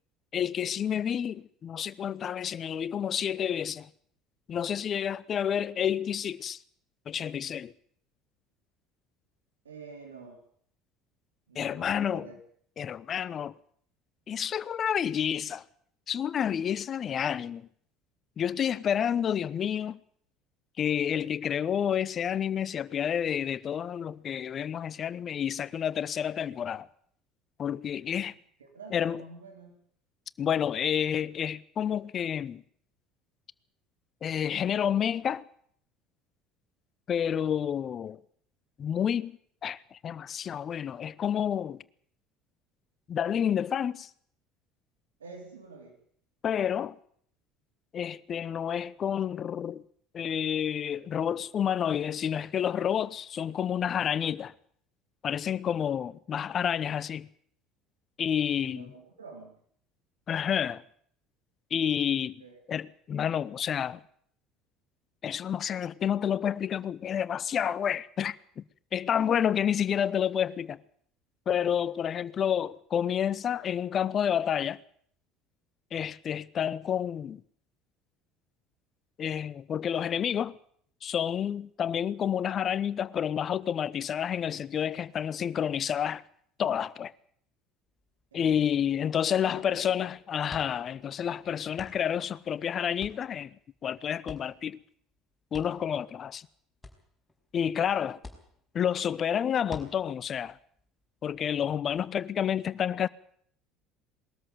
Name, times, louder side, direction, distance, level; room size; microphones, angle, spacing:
voice 1, 0.3-3.9 4.5-6.6 7.1-7.7 11.5-12.3 12.8-13.5 14.3-15.6 16.1-17.7 18.4-20.0 20.8-26.9 27.6-28.3 28.9-29.2 30.4-32.6 34.2-35.4 37.1-38.2 38.8-41.8 43.1-44.1 46.4-47.0 47.9-49.8 50.1-54.5 55.2-57.3 58.2-58.9 60.3-60.8 61.7-62.4 62.7-64.0 65.2-68.6 68.9-70.8 71.5-74.8 75.9-77.4 79.2-80.6 81.0-86.2 86.6-87.1 88.3-93.6 93.8-94.8 95.5-96.5 97.5-98.2 98.7-100.6 101.2-103.1, left 9 dB, 45° left, 0.8 m, -29 dB
voice 2, 9.6-10.4 11.5-12.4 28.6-29.7 45.2-46.0 58.4-59.6 62.4-62.6 69.1-69.3 88.3-90.1, right 4 dB, 90° right, 3.7 m, -48 dB
sound 1, 87.8-102.0, left 2 dB, 10° left, 5.2 m, -52 dB
20.5 x 13.5 x 9.4 m
hypercardioid pair, 65°, 0 cm